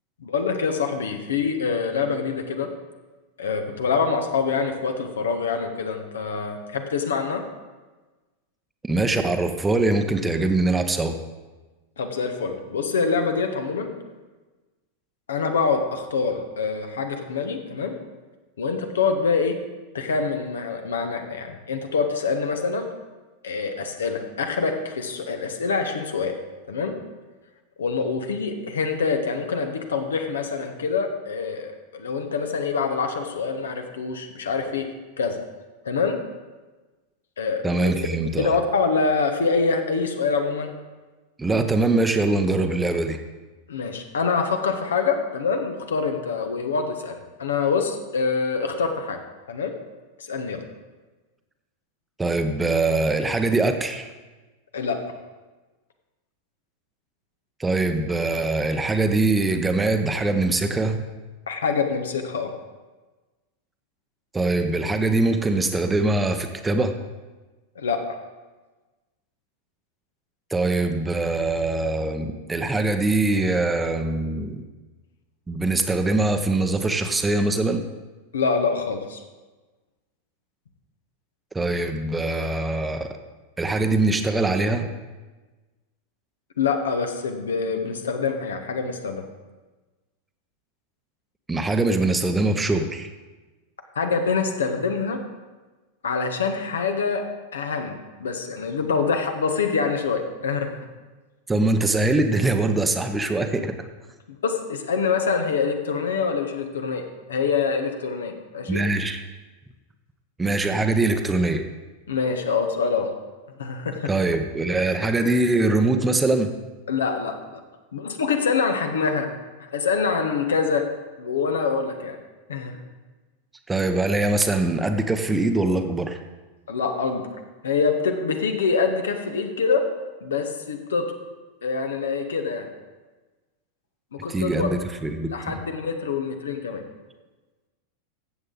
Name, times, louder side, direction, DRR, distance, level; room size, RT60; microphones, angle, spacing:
voice 1, 0.2-2.7 3.4-7.4 12.0-13.9 15.3-18.0 18.6-19.6 19.9-22.9 23.4-26.4 26.7-27.0 27.8-34.9 35.2-35.4 35.8-36.2 37.4-37.9 38.4-40.7 43.7-49.2 49.5-49.7 50.2-50.6 54.7-55.0 61.5-62.5 67.8-68.2 78.3-79.2 86.6-89.2 93.9-95.2 96.0-97.3 97.5-100.8 104.3-107.0 107.3-108.8 112.1-113.1 113.6-114.1 116.9-117.4 117.9-119.3 119.6-120.9 121.2-122.2 122.5-122.8 126.7-127.3 127.6-129.9 130.2-131.1 131.6-132.7 134.1-134.8 135.3-136.8, left 5 dB, 65° left, 6 dB, 1.0 m, -25 dB
voice 2, 8.9-11.2 37.6-38.6 41.4-43.2 52.2-54.1 57.6-61.0 64.3-66.9 70.5-74.6 75.5-77.8 81.5-83.1 83.6-84.9 91.5-93.1 101.5-103.7 108.7-109.2 110.4-111.7 114.0-116.5 123.7-126.2 134.3-135.6, right 2 dB, 10° right, 6 dB, 0.8 m, -23 dB
14.5 x 7.8 x 3.8 m, 1.2 s
figure-of-eight pair, 90°, 0 cm